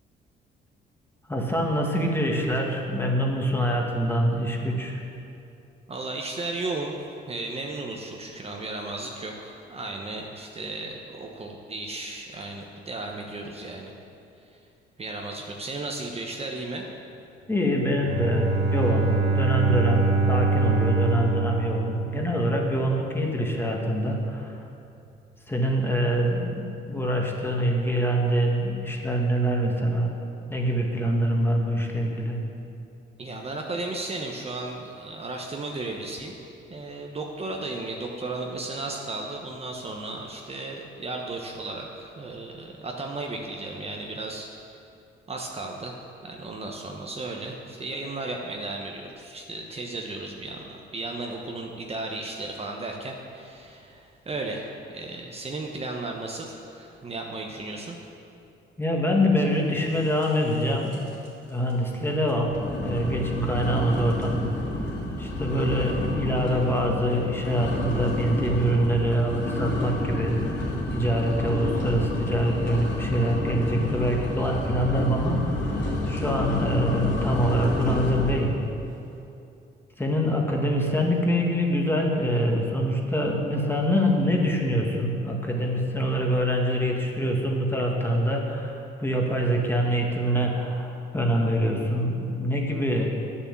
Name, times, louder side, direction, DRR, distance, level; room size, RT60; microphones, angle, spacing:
voice 1, 1.3-5.0 17.5-24.6 25.5-30.1 30.5-32.4 58.8-61.1 61.5-64.5 65.2-70.7 70.9-75.8 76.1-78.6 80.0-93.1, equal, 10° left, 0 dB, 1.8 m, -25 dB
voice 2, 5.9-6.9 7.3-13.9 15.0-16.8 33.2-36.3 36.7-44.8 45.3-45.9 46.2-58.0, right 2 dB, 30° right, 0 dB, 1.1 m, -35 dB
Bowed string instrument, 18.0-22.8, right 3 dB, 85° right, 1.6 m, -24 dB
sound 1, 60.2-60.6 60.9-61.3 61.7-61.8 62.4-78.5, left 1 dB, 65° left, 3.1 m, -29 dB
9.9 x 7.1 x 7.5 m, 2.7 s
cardioid pair, 90°, 20 cm